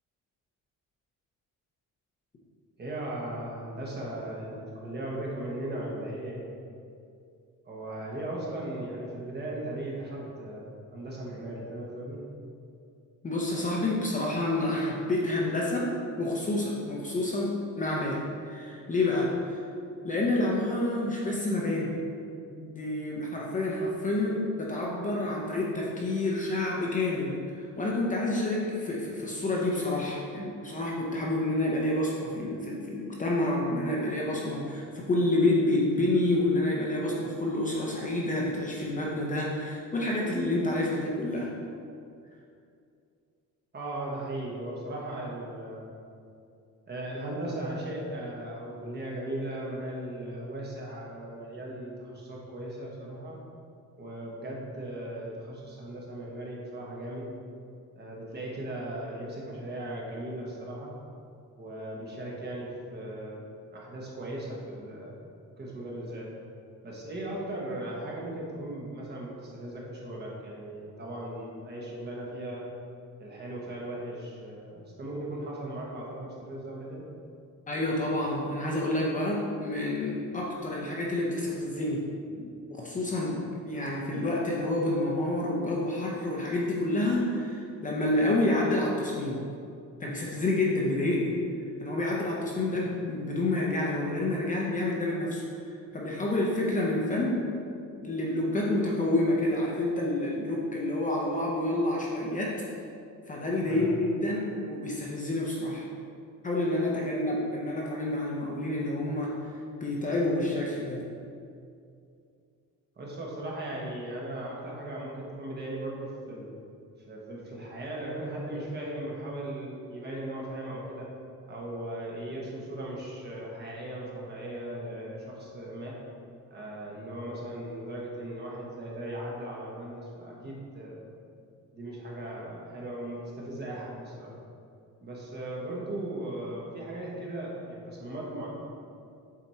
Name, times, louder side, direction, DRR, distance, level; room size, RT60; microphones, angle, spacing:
voice 1, 2.8-6.5 7.7-12.2 43.7-45.9 46.9-53.4 54.0-57.3 57.9-60.9 61.6-63.4 63.7-65.2 65.6-66.3 66.8-72.6 73.2-77.0 103.7-104.0 113.0-116.5 117.1-121.1 121.5-125.9 126.5-131.0 131.7-134.3 135.0-138.5, right 1 dB, 30° right, -3 dB, 1.2 m, -37 dB
voice 2, 13.2-19.6 20.0-21.9 22.5-41.5 77.7-89.4 90.0-91.4 91.8-95.4 95.7-97.4 98.0-102.6 103.3-105.8 106.4-109.3 109.8-111.1, left 1 dB, 25° left, -3 dB, 0.7 m, -28 dB
7.4 x 4.2 x 4.3 m, 2.4 s
cardioid pair, 175°, 33 cm